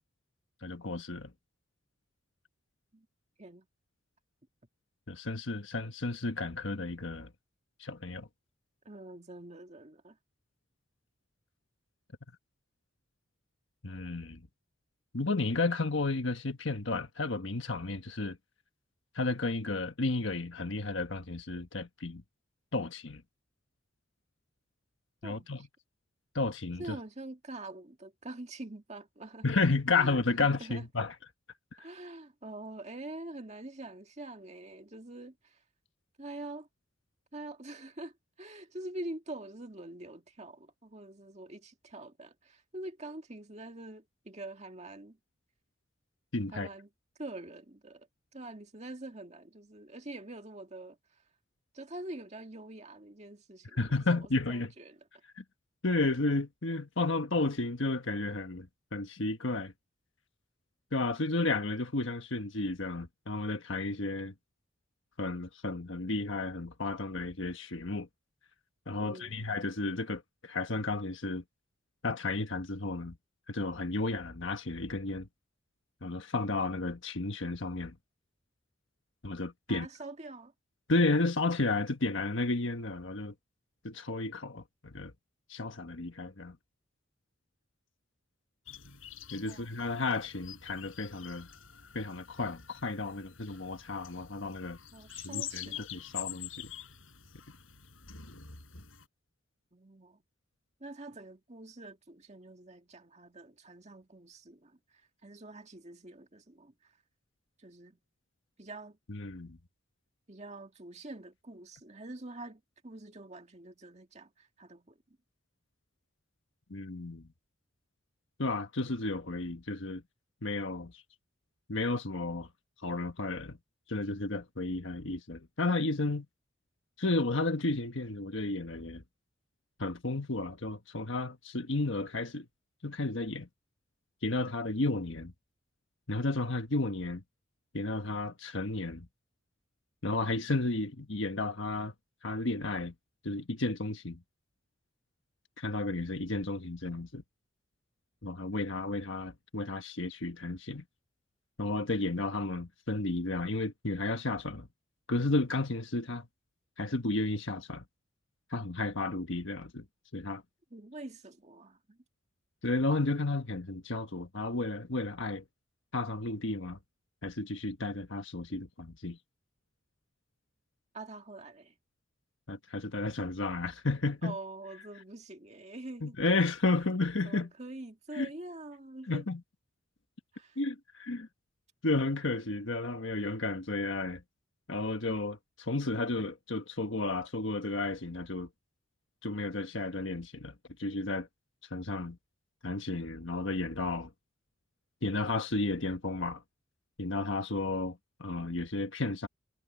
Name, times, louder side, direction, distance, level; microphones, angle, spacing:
voice 1, 0.6-1.3 5.1-7.3 7.8-8.3 13.8-14.4 15.1-18.4 19.1-22.2 22.7-23.2 25.2-25.7 26.3-27.0 29.4-31.1 46.3-46.7 53.8-54.7 55.4-55.5 55.8-59.7 60.9-64.3 65.2-68.1 68.9-71.4 72.0-73.2 73.5-75.3 76.0-78.0 79.2-79.9 80.9-83.3 83.8-85.1 85.5-86.6 89.3-91.5 91.9-94.8 95.1-96.7 109.1-109.6 116.7-117.3 118.4-120.0 120.4-120.9 121.7-122.5 122.8-123.6 123.9-126.3 127.0-129.0 129.8-132.4 132.8-133.5 134.2-135.3 136.1-137.2 137.7-139.1 140.0-141.9 142.2-142.9 143.2-144.2 145.6-147.2 148.2-150.8 151.6-154.7 155.1-156.3 156.8-157.8 158.5-159.8 160.1-160.4 162.6-165.4 165.9-166.8 167.2-169.2 172.5-174.4 176.0-177.5 178.1-178.3 179.1-179.4 180.6-181.3 181.8-184.2 184.7-188.5 189.2-191.3 191.7-192.2 192.6-194.1 195.0-196.4 197.0-199.3, left 2 dB, 70° left, 1.4 m, -32 dB
voice 2, 8.9-10.2 25.2-25.7 26.8-29.5 29.9-30.1 30.4-30.9 31.8-35.6 36.2-36.7 37.3-45.2 46.5-46.9 47.2-51.0 51.7-53.8 54.1-55.1 69.0-69.4 79.7-80.5 89.5-89.8 94.9-96.0 99.7-100.2 100.8-106.9 107.6-108.0 108.6-109.0 110.3-115.0 160.7-162.0 170.9-171.7 174.2-176.2 177.2-179.3 180.3-180.6, right 2 dB, 35° right, 2.0 m, -45 dB
sound 1, 88.7-99.1, left 11 dB, 85° left, 4.7 m, -46 dB
head